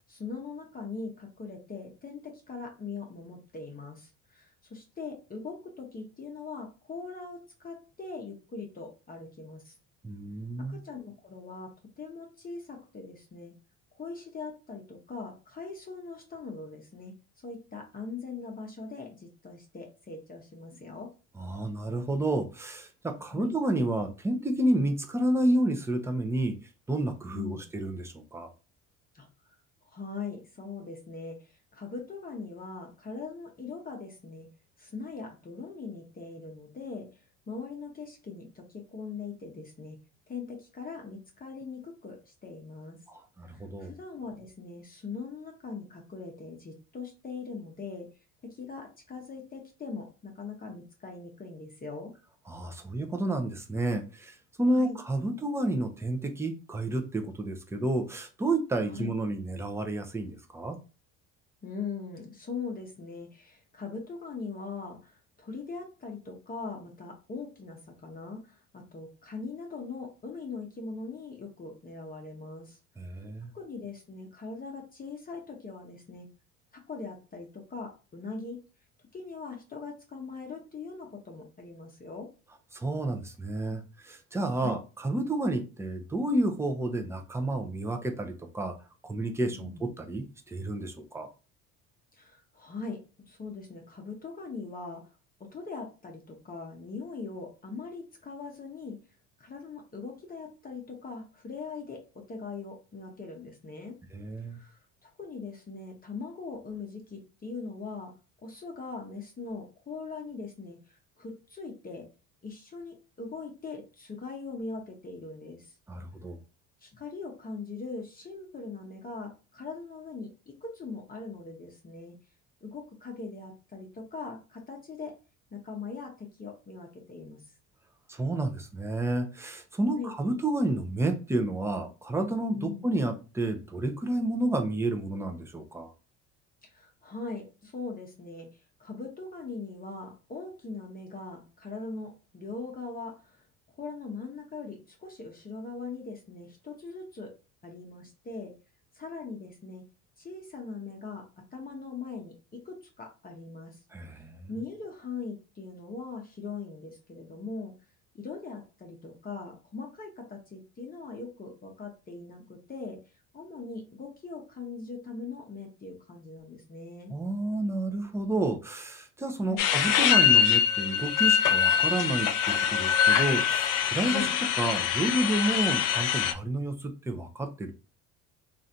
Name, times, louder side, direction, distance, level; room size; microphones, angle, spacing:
voice 1, 0.1-9.7 10.6-13.5 13.9-17.1 17.4-21.1 23.3-23.5 27.3-27.6 29.1-29.3 29.8-34.5 34.8-40.0 40.3-43.0 43.4-48.1 48.4-52.1 54.8-55.0 58.8-59.1 61.6-72.8 73.1-73.2 73.5-76.3 76.7-78.6 79.1-82.3 84.5-84.8 89.5-89.9 92.1-95.1 95.5-99.0 99.4-104.0 104.5-108.1 108.4-112.1 112.4-115.7 116.8-122.2 122.6-125.2 125.5-127.4 129.9-130.1 132.5-132.8 136.6-143.5 143.8-147.3 147.6-148.5 148.9-149.8 150.2-153.8 154.5-157.7 158.1-163.0 163.3-167.1 169.3-169.6 174.1-174.3, left 4 dB, 25° left, 0.8 m, -41 dB
voice 2, 10.0-10.8 21.4-26.5 26.9-28.5 43.1-43.9 52.5-60.8 73.0-73.5 82.7-88.8 89.0-91.3 104.1-104.6 115.9-116.4 128.1-135.9 153.9-154.5 167.1-174.3 174.6-177.7, right 1 dB, 10° right, 0.5 m, -30 dB
sound 1, 169.6-176.3, left 8 dB, 60° left, 0.5 m, -24 dB
3.1 x 2.5 x 2.7 m
cardioid pair, 100°, 35 cm